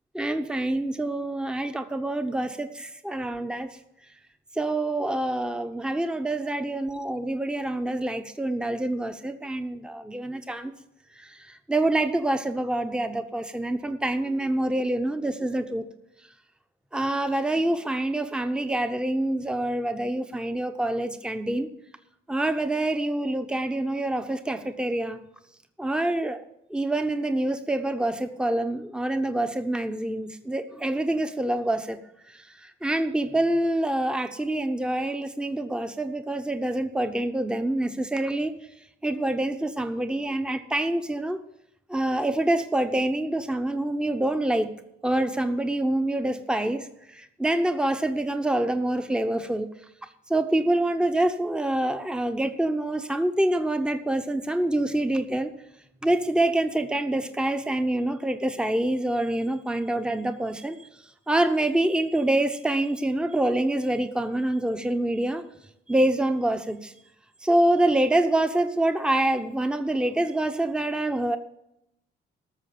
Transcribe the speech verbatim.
I'm fine. So I'll talk about gossips around us. So uh, have you noticed that you know everybody around us likes to indulge in gossip, and uh, given a chance, they would like to gossip about the other person. And from time immemorial, you know, this is the truth. Uh, whether you find your family gatherings or whether you find your college canteen or whether you look at you know your office cafeteria or even in the newspaper gossip column or in the gossip magazines, the, everything is full of gossip, and people uh, actually enjoy listening to gossip because it doesn't pertain to them necessarily. It pertains to somebody, and at times, you know uh, if it is pertaining to someone whom you don't like or somebody whom you despise, then the gossip becomes all the more flavorful. So people want to just uh, uh, get to know something about that person, some juicy detail which they can sit and discuss and you know criticize or you know point out at the person. Or maybe in today's times, you know trolling is very common on social media based on gossips. So the latest gossips, what I one of the latest gossip that I've heard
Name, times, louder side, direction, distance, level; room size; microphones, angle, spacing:
voice 1, 0.1-3.7 4.6-10.7 11.3-11.4 11.7-15.8 16.9-21.7 22.3-25.2 25.8-26.4 26.7-32.0 32.8-38.5 39.0-41.4 41.9-44.7 45.0-46.9 47.1-49.7 50.3-55.5 56.0-60.8 61.3-65.4 65.9-66.9 67.4-71.4, right 1 dB, 5° right, 0.8 m, -26 dB
13.0 x 6.6 x 6.7 m
cardioid pair, 90°, 20 cm